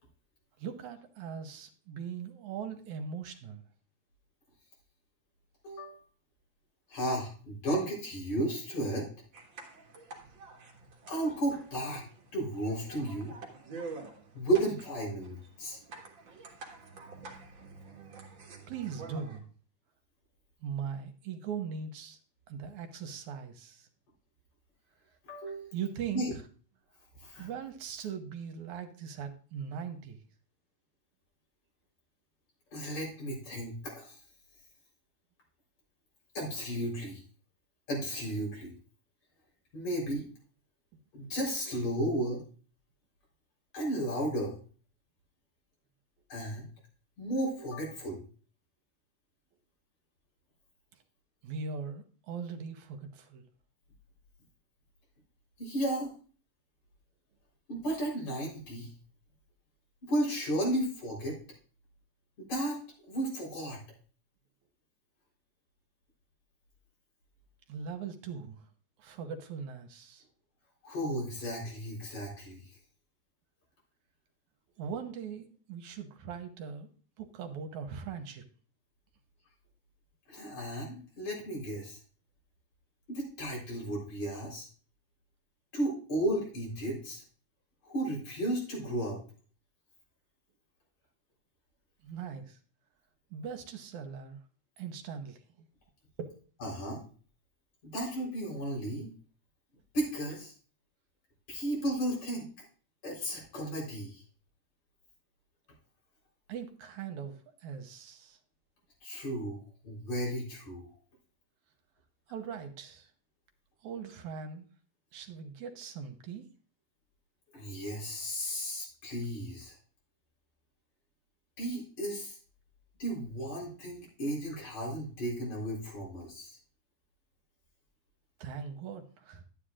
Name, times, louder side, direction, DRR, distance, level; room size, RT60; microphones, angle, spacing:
voice 1, 0.6-3.6 18.7-19.5 20.6-22.2 22.5-23.9 25.7-26.3 27.4-30.2 51.4-53.4 67.7-68.7 69.0-70.3 74.8-76.9 77.2-78.4 92.0-92.6 93.3-94.4 94.8-95.4 96.2-96.3 106.5-108.4 112.3-113.1 113.8-114.7 115.1-116.5 128.4-129.4, right 6 dB, 75° right, 6 dB, 2.2 m, -40 dB
voice 2, 5.6-6.0 6.9-9.1 11.1-12.0 12.3-13.3 14.3-15.8 25.3-25.7 26.1-26.3 27.2-27.5 32.7-34.2 36.4-37.2 37.9-38.7 39.7-40.3 41.1-42.4 43.7-44.5 46.3-46.7 47.2-48.2 55.6-56.1 57.7-58.9 60.0-61.4 62.4-62.8 63.1-63.8 70.8-72.6 80.3-82.0 83.1-84.7 85.7-87.2 87.8-89.2 96.6-97.0 97.9-99.1 99.9-100.5 101.5-102.5 103.0-104.2 109.0-111.0 117.5-119.7 121.6-122.4 123.0-126.6, right 1 dB, 60° left, -3 dB, 5.4 m, -34 dB
sound 1, 9.3-19.4, right 4 dB, 45° right, 1.8 m, -48 dB
11.5 x 9.8 x 2.5 m, 0.41 s
omnidirectional pair, 3.7 m